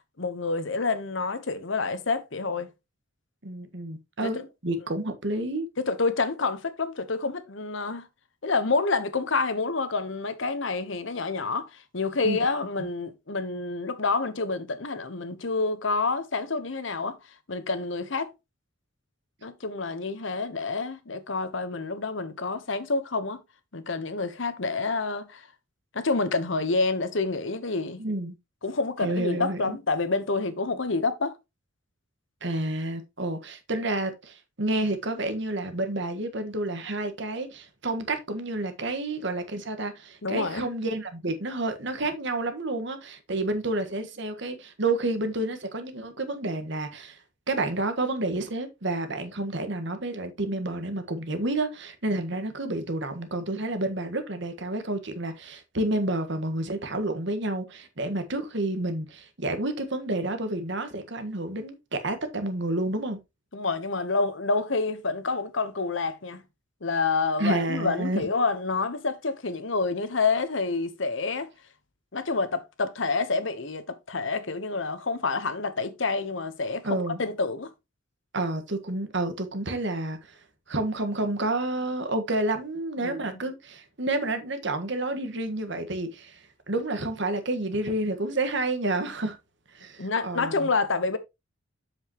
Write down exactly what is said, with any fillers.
một người sẽ lên nói chuyện với lại sếp vậy thôi. Ừ, ừ. Chứ tôi, Ừ, vậy cũng hợp lý. chứ tụi tôi tránh conflict lắm, tụi tôi không thích uh, ý là muốn làm việc công khai thì muốn thôi, còn mấy cái này thì nó nhỏ nhỏ. Nhiều khi Ừ. á mình mình lúc đó mình chưa bình tĩnh hay là mình chưa có sáng suốt như thế nào á, mình cần người khác, nói chung là như thế, để để coi coi mình lúc đó mình có sáng suốt không á. Mình cần những người khác để uh, nói chung mình cần thời gian để suy nghĩ những cái gì, Ừ. cũng không có cần Hiểu cái gì hiểu hiểu gấp hiểu. lắm, tại vì bên tôi thì cũng không có gì gấp á. À, ồ, tính ra nghe thì có vẻ như là bên bà với bên tôi là hai cái phong cách cũng như là cái gọi là cái sao ta, Đúng cái rồi. không gian làm việc nó hơi nó khác nhau lắm luôn á. Tại vì bên tôi là sẽ sell cái đôi khi bên tôi nó sẽ có những cái vấn đề là cái bạn đó có vấn đề với sếp và bạn không thể nào nói với lại team member để mà cùng giải quyết á, nên thành ra nó cứ bị tù động. Còn tôi thấy là bên bà rất là đề cao cái câu chuyện là team member và mọi người sẽ thảo luận với nhau để mà trước khi mình giải quyết cái vấn đề đó, bởi vì nó sẽ có ảnh hưởng đến cả tất cả mọi người luôn, đúng không? Đúng rồi, nhưng mà lâu đôi khi vẫn có một cái con cù lạc nha, là vẫn vẫn À, kiểu là nói với sếp trước, thì những người như thế thì sẽ nói chung là tập tập thể sẽ bị tập thể kiểu như là không phải là hẳn là tẩy chay, nhưng mà sẽ không có ừ. tin tưởng á. Ờ tôi cũng ờ tôi cũng thấy là không không không có ok lắm nếu mà Ừ. cứ nếu mà nó nó chọn cái lối đi riêng như vậy, thì đúng là không phải là cái gì đi riêng thì cũng sẽ hay nhờ. Nói, nói ờ chung là tại vì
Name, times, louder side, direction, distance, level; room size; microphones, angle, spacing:
voice 1, 0.2-2.7 4.2-4.4 5.8-8.1 8.4-17.2 17.5-18.3 19.4-23.4 23.7-25.5 25.9-28.0 28.6-31.4 40.2-40.7 63.5-66.4 66.8-71.5 72.1-77.7 83.0-83.2 90.0-91.2, left 3 dB, 65° left, 1.0 m, -28 dB
voice 2, 3.4-5.7 12.2-12.4 28.0-28.3 29.0-29.8 32.4-47.2 47.5-63.2 67.4-68.3 76.8-77.2 78.3-80.4 80.7-89.4 89.7-90.7, right 2 dB, 60° right, 1.5 m, -30 dB
7.8 x 7.0 x 3.0 m
head